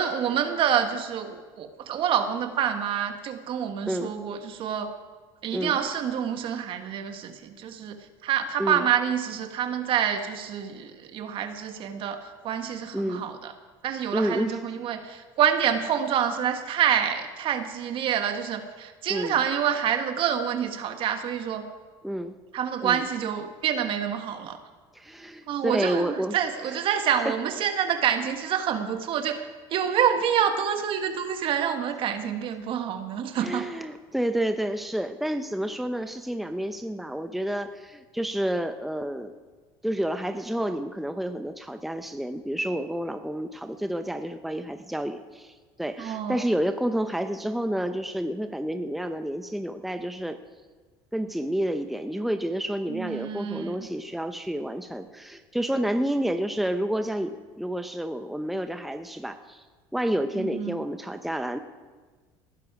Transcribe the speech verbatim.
我们的就是我我老公的爸妈就跟我们说过，嗯、就说一定要慎重生孩子这个事情。嗯、就是他他爸妈的意思是他们在就是有孩子之前的关系是很好的，嗯、但是有了孩子之后，因为观点碰撞实在是太太激烈了，就是经常因为孩子的各种问题吵架，所以说，嗯，他们的关系就变得没那么好了。啊，我就在我就在想，我们现在的感情其实很不错，就有没有必要多出一个东西来让我们的感情变不好呢？对对对，是，但怎么说呢？事情两面性吧。我觉得就是呃，就是有了孩子之后，你们可能会有很多吵架的时间。比如说我跟我老公吵的最多架就是关于孩子教育，对。哦、但是有一个共同孩子之后呢，就是你会感觉你们俩的联系纽带就是更紧密了一点，你就会觉得说你们俩有个共同的东西需要去完成。嗯、就说难听一点，就是如果像如果是我我们没有这孩子是吧？万一有一天哪天我们吵架了，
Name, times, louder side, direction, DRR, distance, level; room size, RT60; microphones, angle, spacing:
voice 1, 0.0-4.9 5.4-8.0 8.2-13.5 13.8-21.7 22.5-24.6 25.5-29.4 29.7-33.7 46.0-46.4 52.9-53.7 60.3-60.8, right 8 dB, 50° right, 7 dB, 1.6 m, -27 dB
voice 2, 12.9-13.2 14.1-14.6 19.1-19.4 22.0-22.4 22.8-23.1 24.9-26.4 26.7-26.8 33.4-39.3 39.8-50.4 51.1-59.6 59.9-61.6, right 1 dB, ahead, 8 dB, 0.7 m, -29 dB
19.5 x 11.5 x 4.9 m, 1.4 s
supercardioid pair, 105°, 11 cm